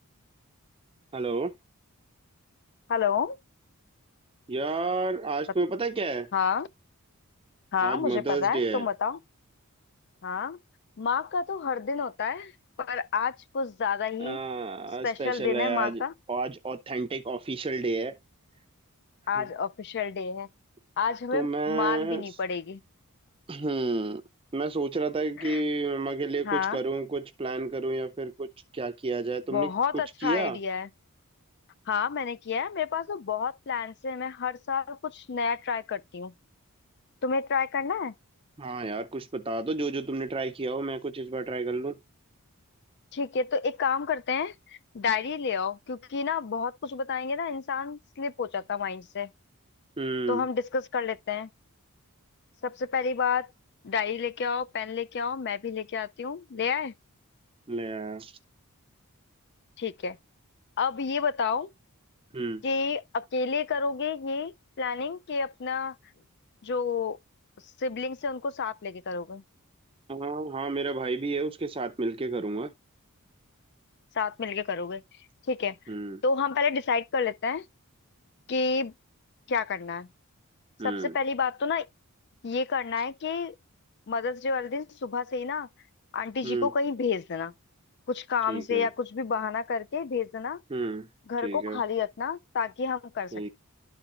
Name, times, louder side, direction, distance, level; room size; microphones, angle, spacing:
voice 1, 1.1-1.5 4.5-6.3 7.8-8.9 14.2-16.0 16.3-18.2 19.3-19.5 21.3-22.2 23.5-24.2 24.5-28.5 28.7-30.6 38.6-42.0 50.0-50.4 57.7-58.3 62.3-62.6 70.1-72.7 75.9-76.2 80.8-81.2 86.4-86.7 88.5-88.9 90.7-91.1 91.4-91.8 93.3-93.5, right 3 dB, 25° right, 0.5 m, -31 dB
voice 2, 2.9-3.4 6.3-6.7 7.7-9.2 10.2-10.6 11.0-12.5 12.8-14.4 15.0-16.1 19.3-20.5 21.0-22.8 25.4-25.6 26.4-26.8 29.5-30.9 31.9-36.3 37.2-38.1 43.1-44.5 44.9-49.3 50.3-51.5 52.6-53.5 53.8-56.9 59.8-60.2 60.8-61.7 62.6-66.0 66.6-67.2 67.8-69.4 74.1-75.0 75.5-75.7 76.2-77.6 78.5-78.9 79.5-80.1 80.8-81.9 82.4-83.6 84.1-85.7 86.1-87.5 88.1-90.6 91.3-93.5, left 5 dB, 50° left, 0.4 m, -29 dB
12.0 x 4.2 x 2.5 m
head